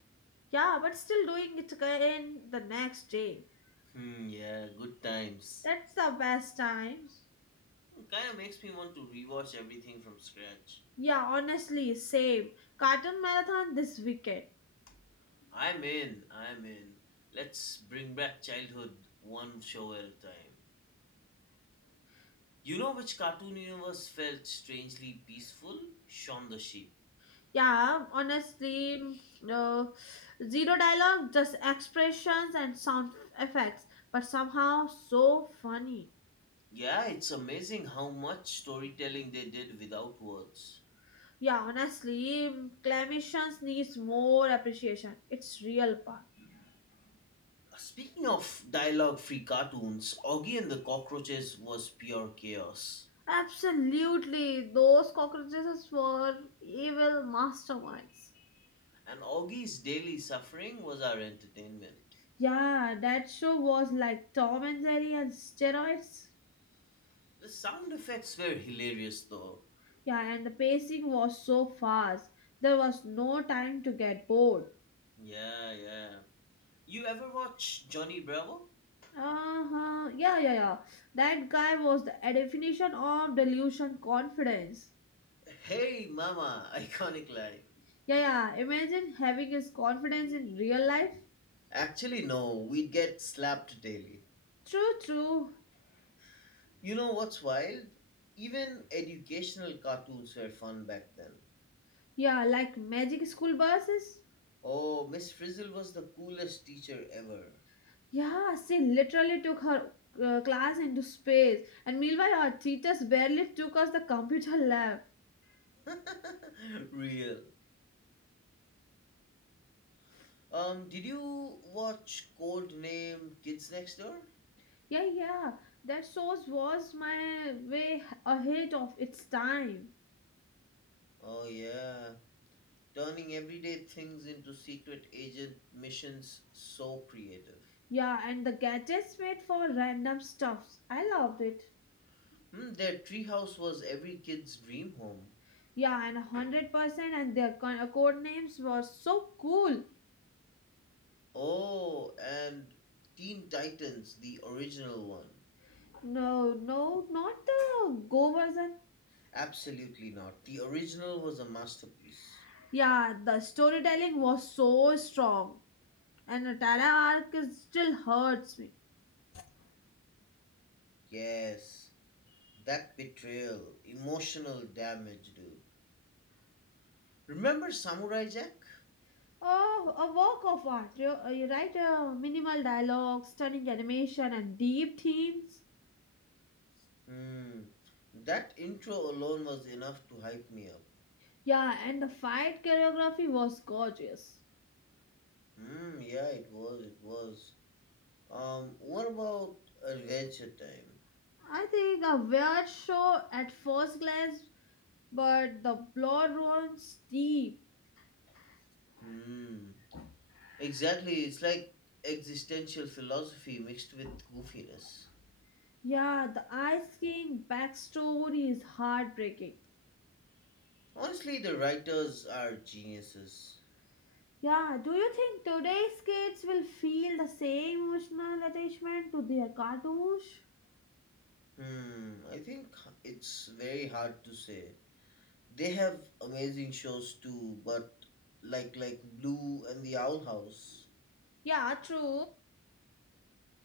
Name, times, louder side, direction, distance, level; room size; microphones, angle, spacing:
voice 1, 0.5-3.4 5.6-7.2 11.0-12.5 12.8-14.4 27.5-33.8 34.1-36.1 41.1-46.2 53.3-58.0 62.4-66.3 70.1-72.3 72.6-74.7 79.1-84.9 88.1-91.2 94.7-95.6 102.2-104.2 108.1-109.9 110.2-115.0 124.9-125.6 125.8-129.9 137.9-141.6 145.8-149.8 156.0-158.8 162.3-165.5 166.3-168.7 179.4-185.5 191.5-194.3 201.4-204.4 205.1-207.5 209.0-209.2 209.9-210.1 210.4-210.6 215.8-219.5 224.4-230.4 241.5-242.2, left 5 dB, 70° left, 0.5 m, -31 dB
voice 2, 3.9-5.7 7.9-10.8 15.5-17.0 17.3-20.6 22.6-26.9 36.7-40.8 46.4-46.8 47.7-53.1 58.3-58.5 59.1-62.0 67.4-69.6 75.2-76.3 76.9-78.7 79.0-79.1 85.5-87.6 90.2-90.3 91.7-94.2 96.2-97.9 98.4-101.4 104.6-107.6 115.9-117.5 120.5-124.3 131.2-132.2 132.9-137.6 142.3-145.3 151.3-152.7 153.2-155.3 159.3-162.4 171.1-171.9 172.7-175.6 177.3-178.8 187.1-187.7 188.1-190.8 195.6-197.5 198.3-200.9 209.0-209.8 210.6-211.7 212.0-215.1 221.0-223.6 231.6-234.7 235.5-237.9 238.4-240.9, left 2 dB, 45° left, 1.8 m, -39 dB
7.8 x 4.0 x 6.3 m
head